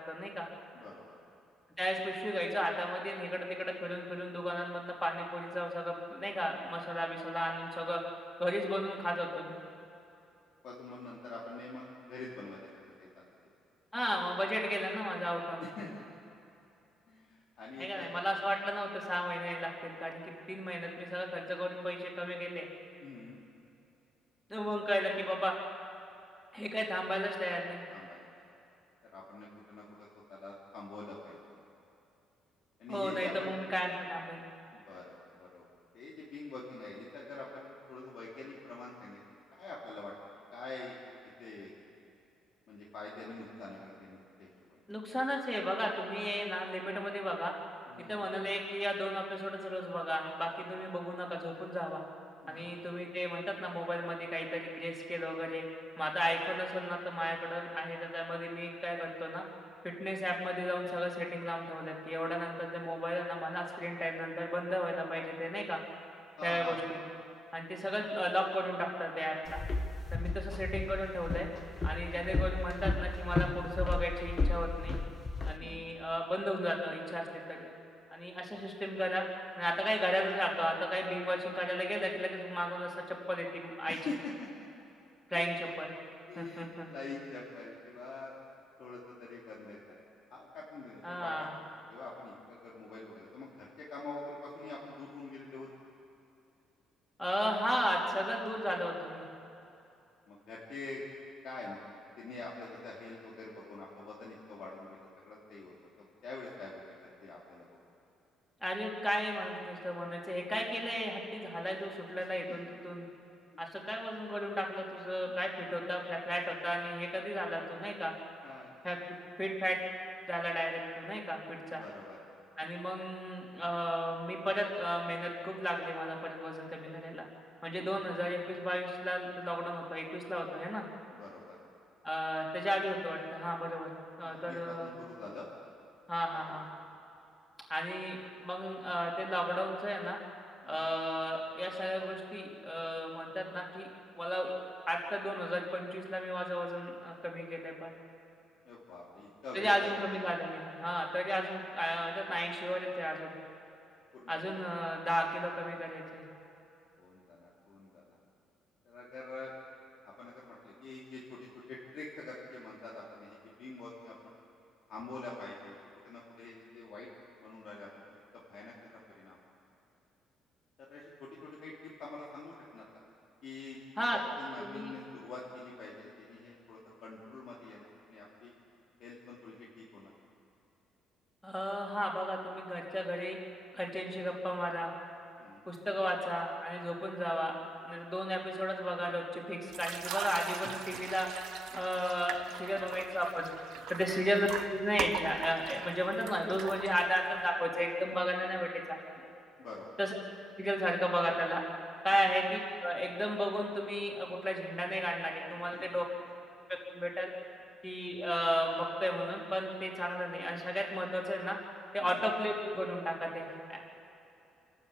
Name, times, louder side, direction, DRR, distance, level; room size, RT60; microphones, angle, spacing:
voice 1, 0.1-0.5 1.8-8.0 8.4-9.6 13.9-15.6 17.8-22.7 24.5-25.5 26.5-27.9 32.9-34.5 44.9-47.5 48.1-52.0 52.5-55.6 56.0-59.4 59.8-65.8 66.4-67.0 67.5-69.6 70.1-71.5 71.8-75.0 75.5-77.7 78.1-79.2 79.6-84.0 85.3-85.9 86.4-86.9 91.0-91.5 97.2-99.3 108.6-113.1 113.6-118.1 118.8-119.8 120.3-121.8 122.6-127.2 127.6-130.9 132.0-134.9 136.1-136.7 137.7-140.2 140.7-143.9 144.2-144.5 144.9-147.9 149.5-153.3 154.3-156.3 174.0-174.2 174.6-174.9 181.4-183.4 183.7-184.9 185.7-187.6 187.8-191.3 191.7-193.5 193.9-199.2 200.0-200.2 200.6-201.6 202.0-206.1 206.9-207.3 207.8-211.6 211.9-213.8, equal, 5° left, -1 dB, 3.2 m, -34 dB
voice 2, 0.7-1.1 10.6-13.3 15.6-15.9 17.1-18.2 23.0-23.4 27.9-28.2 29.1-31.4 32.8-33.5 34.7-35.1 35.4-35.6 35.9-39.2 39.5-40.1 40.5-41.0 41.4-41.7 42.7-44.5 47.9-48.2 52.4-52.7 66.4-66.8 72.1-72.3 75.6-75.8 83.9-84.5 85.3-85.7 86.3-88.3 88.8-90.0 90.3-91.5 91.9-95.7 100.3-101.0 101.4-101.8 102.2-105.7 106.2-106.9 107.2-107.6 112.5-112.6 115.2-115.3 118.4-118.7 121.8-122.2 122.6-122.7 127.8-128.0 131.1-131.5 134.2-135.5 136.3-136.6 140.6-140.9 148.6-150.3 152.3-152.4 154.1-154.5 157.0-158.2 158.8-159.5 160.2-161.4 161.7-164.1 164.9-165.8 166.0-167.1 167.4-168.7 169.1-169.4 170.9-171.7 172.0-172.8 173.4-173.8 174.4-178.5 179.0-180.1 185.4-185.6 194.0-194.2 199.6-200.0 202.1-202.2 205.7-205.8 212.0-212.2, left 3 dB, 60° left, -5 dB, 3.0 m, -46 dB
Walk footsteps, 69.5-75.6, left 3 dB, 25° left, 1.0 m, -34 dB
sound 1, 189.7-197.5, right 9 dB, 70° right, 0.9 m, -41 dB
27.5 x 12.5 x 8.5 m, 2.7 s
cardioid pair, 140°, 0 cm